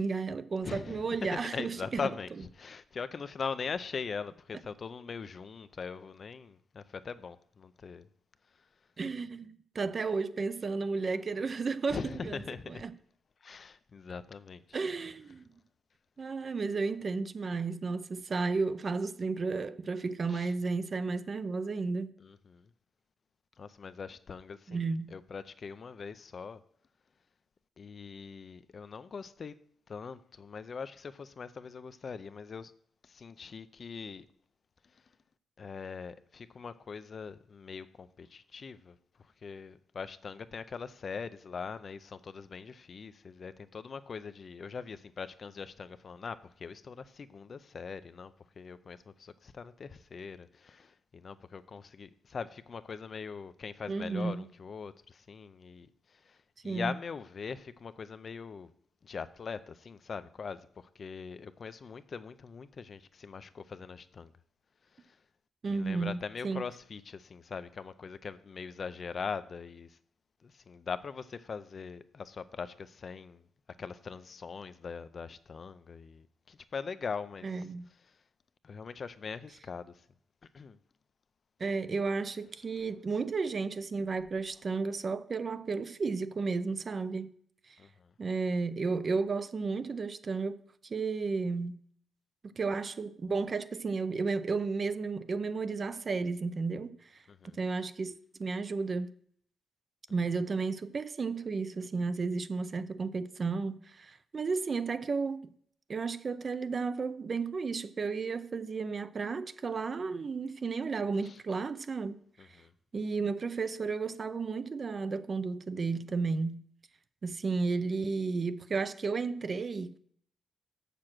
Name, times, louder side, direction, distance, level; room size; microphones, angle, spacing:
voice 1, 0.0-2.1 9.0-12.4 12.7-12.9 14.7-15.5 16.2-22.1 24.7-25.1 53.9-54.5 56.6-56.9 65.6-66.2 66.4-66.7 77.4-77.9 81.6-87.3 88.2-90.6 90.8-91.8 92.4-97.0 97.4-99.1 100.1-105.4 105.9-112.2 112.9-116.6 117.2-120.0, right 4 dB, 35° right, 0.4 m, -33 dB
voice 2, 0.6-1.0 1.3-8.1 11.9-12.8 13.4-14.6 20.3-20.5 22.2-22.7 23.6-24.8 25.1-26.6 27.8-29.5 29.9-32.7 33.0-34.3 35.6-39.0 39.4-56.4 56.6-58.7 59.0-64.3 65.1-65.2 65.7-70.0 70.4-73.4 73.8-77.6 78.6-79.9 80.5-80.8 87.8-87.9 97.3-97.6 111.2-111.4 112.4-112.7, left 5 dB, 40° left, 0.4 m, -41 dB
7.4 x 6.7 x 6.0 m
wide cardioid pair, 155°, 0 cm